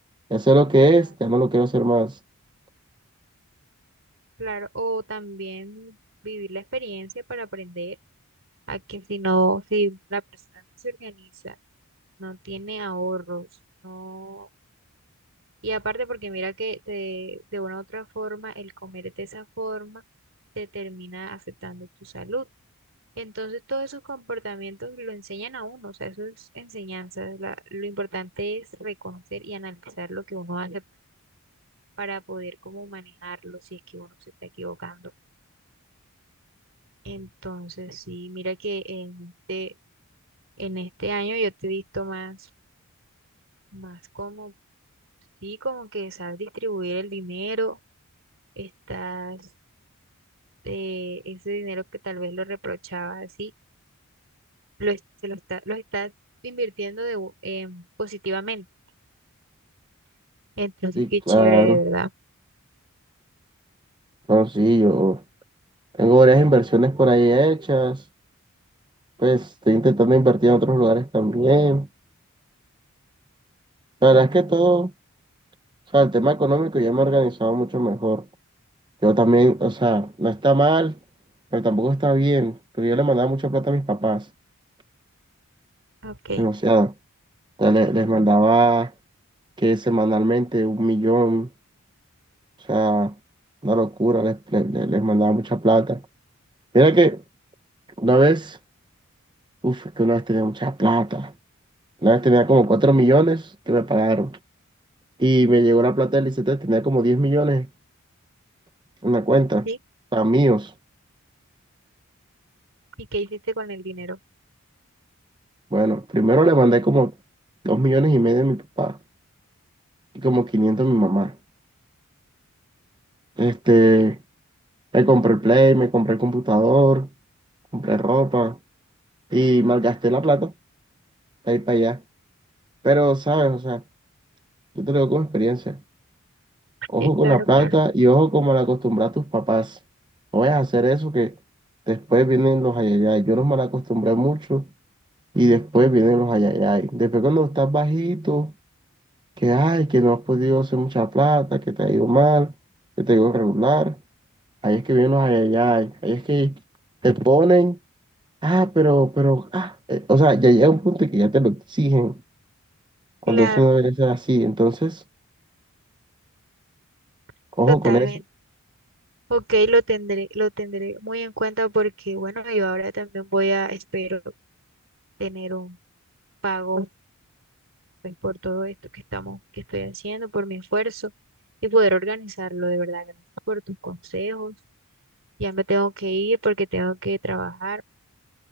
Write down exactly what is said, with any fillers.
Ya sé lo que es, ya no lo quiero hacer más. Claro, o también vivir la experiencia para aprender a que si no, si la persona no se organiza, no tiene ahorros, no. Y aparte porque mira que de, de una u otra forma, el comer de esa forma te termina afectando tu salud. Entonces todos esos comportamientos lo enseñan a uno, o sea, eso es enseñanza. La- lo importante es reconocer y analizar lo que uno hace para poder como manejarlo si es que uno se está equivocando. Entonces, sí, mira que en este, en este año yo te he visto más, más como, sí, como que sabes distribuir el dinero, estás, eh, ese dinero que tal vez lo reprochabas así, lo, es- se lo está, lo estás invirtiendo de, bu- em, positivamente. Entonces, Sí, qué chévere, de claro. verdad. No, sí, yo tengo varias inversiones por ahí hechas. Pues estoy intentando invertir en otros lugares también. La verdad es que todo, o sea, el tema económico ya me he organizado mucho mejor. Yo también, o sea, no está mal, pero tampoco está bien. Pero yo le mandaba mucha plata a mis papás. Ok. Demasiado. O sea, le- les mandaba que semanalmente un millón. O sea, una locura. Les, les, les- les mandaba mucha plata. Mira que una vez, uff, que una vez tenía mucha plata. Una vez tenía como cuatro millones que me pagaron. Y me llegó la plata del I C T, tenía como diez millones en la cuenta. ¿Sí? O sea, míos. ¿Y qué hiciste con el dinero? Bueno, primero le mandé como dos millones y medio a mi papá y como quinientos a mi mamá. Este, me compré el Play, me compré el computador, compré ropa y malgasté la plata para ir para allá. Pero, ¿sabes? O sea, yo te lo digo con experiencia. Sí, Ojo con la claro, claro. plata y ojo como la acostumbras a tus papás. No vayas a hacer eso que después vienen los ayayay. Yo los mal acostumbré mucho y después vienen los ayayay. Después cuando estás bajito, que ay, que no has podido hacer mucha plata, que te ha ido mal, que te ha ido regular. Ahí es que vienen los ayayay. Ahí es que te ponen, ah, pero, pero, ah, eh, o sea, ya llega un punto en que ya te lo exigen, cuando eso no Claro, debería ser así. Entonces, ojo con eso. totalmente. Ok, lo tendré, lo tendré muy en cuenta porque, bueno, yo ahora también voy a, espero tener un pago pues por todo esto que estamos, que estoy haciendo, por mi esfuerzo y poder organizarlo de verdad. Gracias por tus consejos. Ya me tengo que ir porque tengo que trabajar.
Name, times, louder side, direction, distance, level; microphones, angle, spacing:
voice 1, 0.3-2.1 61.0-61.8 64.3-65.2 66.0-68.0 69.2-71.9 74.0-74.9 75.9-78.2 79.0-80.9 81.5-84.2 86.4-86.9 87.6-88.9 89.6-91.5 92.7-93.1 93.6-96.0 96.7-97.2 98.0-98.6 99.6-101.3 102.0-104.4 105.2-107.7 109.0-109.6 110.1-110.7 115.7-117.1 117.6-119.0 120.1-121.3 123.4-124.1 124.9-127.1 127.7-128.6 129.3-130.5 131.5-132.0 132.8-133.8 134.8-135.8 136.9-139.8 140.3-141.3 141.9-144.6 145.3-148.5 149.4-152.5 153.0-153.9 154.6-156.5 157.0-157.8 158.4-162.1 163.3-165.0 167.6-168.1, right 1 dB, 20° right, 0.8 m, -19 dB
voice 2, 4.4-6.0 6.2-8.0 8.7-10.2 10.8-11.6 12.2-13.5 13.8-14.5 15.6-20.0 20.6-22.5 23.2-30.8 32.0-34.1 34.6-35.1 37.0-39.7 40.6-42.4 43.7-44.5 45.4-47.8 48.6-49.5 50.6-53.5 54.8-56.1 56.4-58.7 60.6-62.1 86.0-86.5 109.7-109.8 113.0-114.2 137.0-137.7 163.3-163.7 167.7-168.2 169.3-174.2 175.2-175.8 176.4-176.9 178.0-181.1 181.6-183.1 183.5-184.6 185.4-187.8, right 2 dB, 60° right, 3.9 m, -28 dB
head